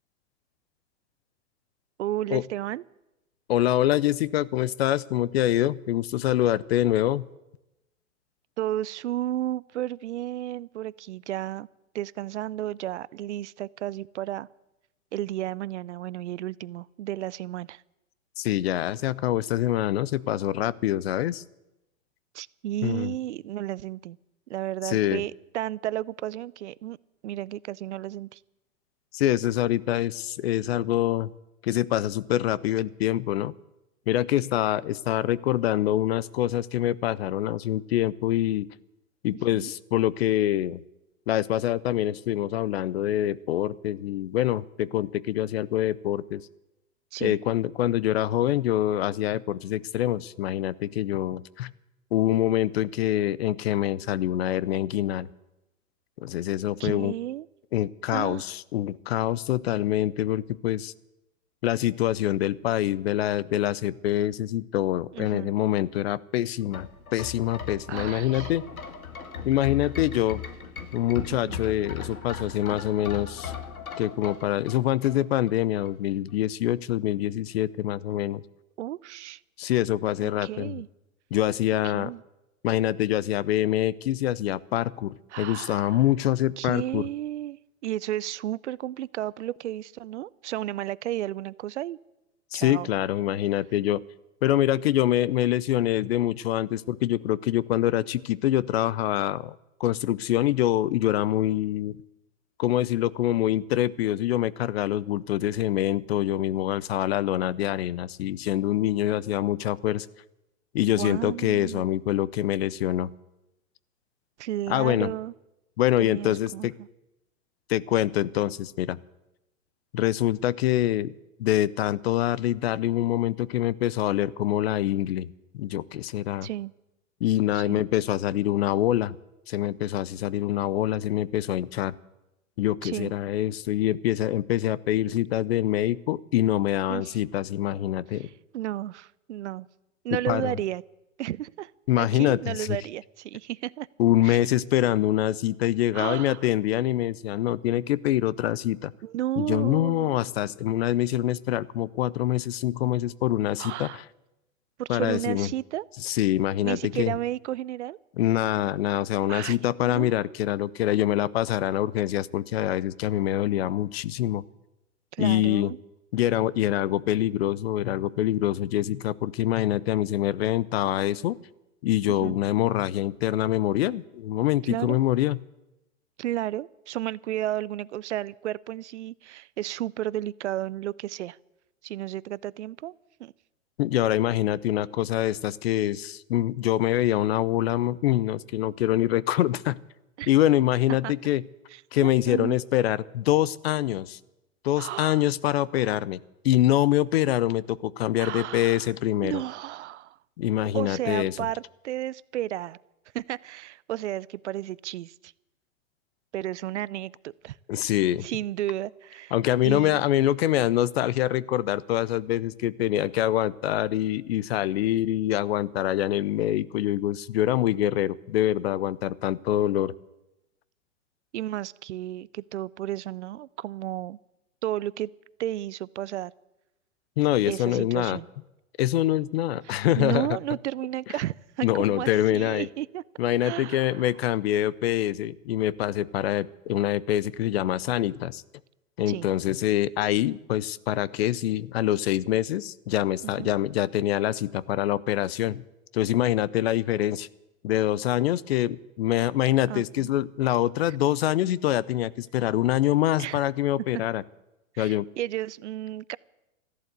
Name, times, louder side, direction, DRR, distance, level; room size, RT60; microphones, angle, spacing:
voice 1, 2.0-2.8 8.6-11.7 11.9-14.5 15.1-17.8 22.3-24.2 24.5-27.0 27.2-28.4 39.5-39.7 47.1-47.4 56.8-57.5 58.1-58.5 65.1-65.6 67.9-68.5 71.5-71.6 78.8-79.4 80.2-80.9 81.8-82.2 85.3-86.0 86.6-87.6 87.8-92.0 92.5-92.9 111.0-111.8 114.4-115.3 116.0-116.7 126.4-126.7 127.5-127.8 132.8-133.1 136.9-137.2 138.2-139.7 140.0-140.8 141.2-141.7 142.0-143.9 144.2-144.4 145.9-146.4 149.0-150.1 153.6-154.0 154.8-155.8 156.6-158.0 159.3-159.6 159.8-160.1 165.1-165.8 172.2-172.4 174.7-175.0 176.2-181.4 181.8-182.9 183.2-183.3 190.2-190.3 191.0-191.1 191.7-192.6 194.8-195.2 198.2-198.9 199.2-200.2 200.7-202.8 203.1-205.3 206.3-207.6 208.2-209.3 209.6-210.0 221.3-224.2 224.6-225.1 225.4-226.3 227.5-228.3 229.6-233.0 233.4-234.1 239.1-239.3 243.2-243.5 249.7-250.1 253.2-253.4 253.9-254.0 254.7-256.2, right 13 dB, 55° right, 22 dB, 0.5 m, -33 dB
voice 2, 3.5-7.3 18.4-21.4 22.8-23.1 24.8-25.2 29.1-31.3 31.6-33.5 34.1-38.7 39.2-40.8 41.3-46.4 47.2-51.7 52.1-55.3 56.2-57.1 57.7-60.9 61.6-68.6 69.5-70.4 70.9-73.5 74.0-78.4 79.6-80.8 81.3-82.1 82.6-87.1 92.5-94.0 94.4-99.5 99.8-102.0 102.6-110.1 110.7-113.1 114.7-115.1 115.8-116.7 117.7-119.0 119.9-121.1 121.4-126.5 127.2-129.2 129.5-131.9 132.6-138.3 140.1-140.5 141.9-142.8 144.0-148.9 149.4-154.0 154.9-155.5 156.0-157.1 158.2-164.4 165.2-165.7 166.1-171.4 171.8-175.4 183.8-189.8 190.3-191.4 191.9-194.2 194.6-196.2 196.4-199.4 200.4-201.4 207.7-208.3 209.3-219.9 227.2-228.2 228.8-230.3 231.6-232.7 233.2-238.4 239.0-245.6 245.9-247.3 247.6-254.2 254.8-255.1, left 13 dB, 50° left, 20 dB, 0.7 m, -25 dB
sound 1, 66.6-75.5 75.9-76.0, left 7 dB, 80° left, 1.9 m, -37 dB
14.0 x 11.5 x 8.0 m, 0.94 s
hypercardioid pair, 120°, 42 cm